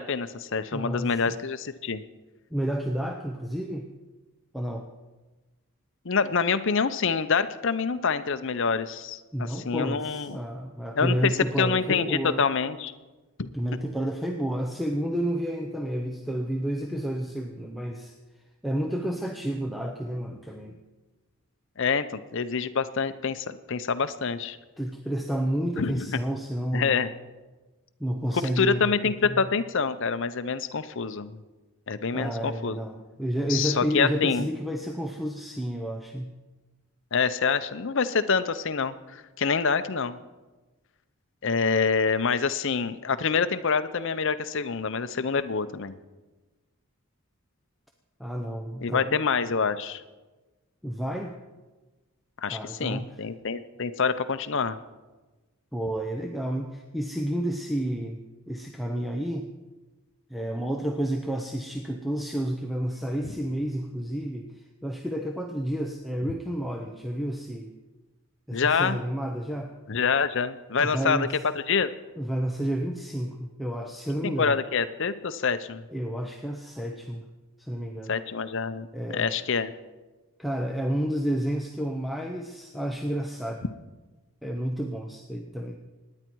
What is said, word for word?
a pena essa série, foi uma das melhores que eu já assisti. Melhor que Dark, inclusive? Ou não? Na, na minha opinião, sim. Dark pra mim não tá entre as melhores. Não, assim, pô, eu não. A, a eu não sei se é porque eu não entendi boa. totalmente. A primeira temporada foi boa. A segunda eu não vi ainda também. Eu vi, eu vi dois episódios da segunda, mas é muito cansativo Dark, né, mano? Também. É, então, exige bastante, pensar, pensar bastante. Tem que prestar muita atenção, senão. É. Não consegue. Ruptura também tem que prestar atenção, cara, mas é menos confuso. É bem menos ah, confuso. Não. Eu já, eu já, Só que eu já assim. que vai ser confuso sim, eu acho. É, você acha? Não vai ser tanto assim, não. Que nem Dark, não. É, mas assim, a primeira temporada também é melhor que a segunda, mas a segunda é boa também. Ah, não. E tá. vai ter mais, eu acho. Vai? Acho ah, que sim. Tá. Tem, tem, tem história pra continuar. Pô, é legal, hein? E seguindo esse, esse caminho aí. É, uma outra coisa que eu assisti, que eu tô ansioso, que vai lançar esse mês, inclusive, eu acho que daqui a quatro dias, é Rick and Morty. Já viu esse? Essa já? Série animada, já? Já, já. Vai lançar vai, daqui a quatro dias? Vai lançar dia vinte e cinco, eu acho. Se eu não que temporada que é? Sexta ou sétima? Eu acho que é a sétima, se eu não me engano. Sétima já. É, é, acho que é. Cara, é um dos desenhos que eu mais acho engraçado. É muito bom isso daí também.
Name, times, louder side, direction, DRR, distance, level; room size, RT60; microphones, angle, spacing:
voice 1, 0.0-2.0 6.0-10.4 10.9-11.3 11.6-12.9 21.8-24.6 25.8-26.2 26.7-27.1 28.3-31.4 31.9-32.8 33.5-34.5 37.1-40.2 41.4-45.9 48.8-50.0 52.4-54.8 68.5-69.0 69.9-71.3 71.5-71.9 74.2-75.8 78.1-79.7, left 5 dB, 55° left, 11 dB, 0.7 m, -26 dB
voice 2, 0.7-1.4 2.5-3.9 4.5-4.9 9.3-12.4 13.5-18.1 18.6-20.8 24.8-27.0 28.0-29.4 32.1-36.3 48.2-49.2 50.8-51.3 52.5-53.1 55.7-59.5 60.3-67.7 68.5-69.7 70.8-71.3 72.2-74.6 75.9-77.2 77.6-78.1 78.9-79.3 80.4-83.6 84.4-85.8, equal, ahead, 2 dB, 0.7 m, -30 dB
25.0 x 9.8 x 4.6 m, 1.2 s
head